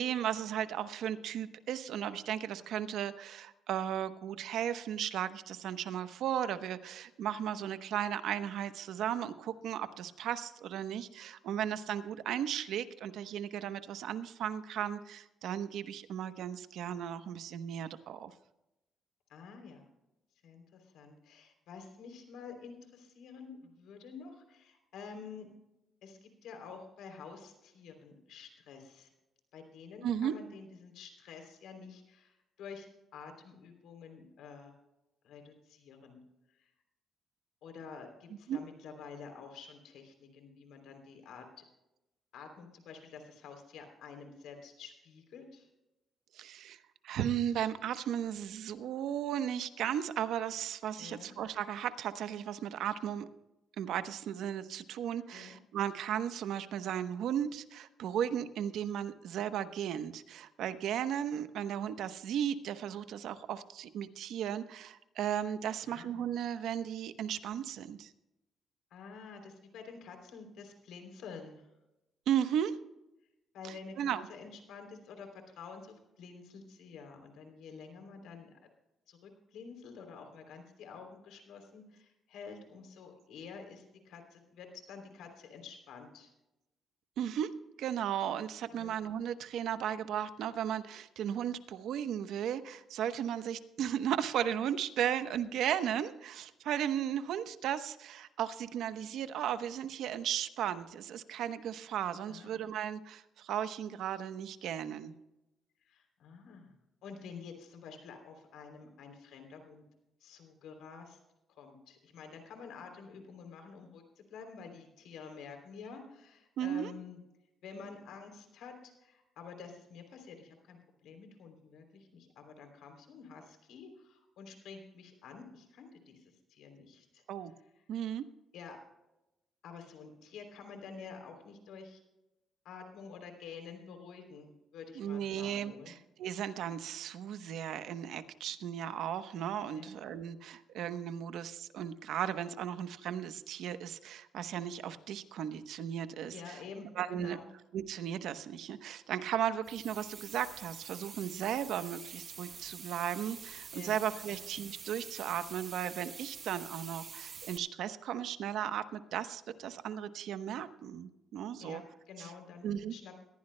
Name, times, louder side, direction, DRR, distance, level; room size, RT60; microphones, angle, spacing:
voice 1, 0.0-18.3 30.0-30.3 38.5-38.6 46.3-46.8 47.0-53.3 53.8-68.1 72.3-72.7 73.6-74.3 87.2-87.5 87.8-105.1 116.6-116.9 127.3-127.5 127.9-128.2 134.9-146.6 146.9-147.4 147.7-161.8 162.2-162.3 162.6-162.9, right 9 dB, 80° right, 11 dB, 0.9 m, -35 dB
voice 2, 19.3-19.8 20.4-25.5 26.0-29.1 29.5-32.9 33.1-34.7 35.2-36.2 36.6-36.7 37.6-41.6 42.3-45.7 51.0-51.3 55.3-55.6 65.8-66.2 68.9-71.7 73.5-78.5 79.1-86.3 88.7-88.9 102.3-102.6 105.8-106.7 107.0-109.8 110.2-111.2 111.6-117.2 117.6-127.2 128.5-128.8 129.6-132.0 132.6-135.9 139.7-139.9 146.3-147.5 153.7-154.0 154.3-154.4 161.6-163.2, left 5 dB, 85° left, 4 dB, 3.1 m, -49 dB
sound 1, 149.6-157.6, right 6 dB, 45° right, 0.5 m, -47 dB
21.0 x 15.0 x 2.2 m, 0.93 s
cardioid pair, 90°, 0 cm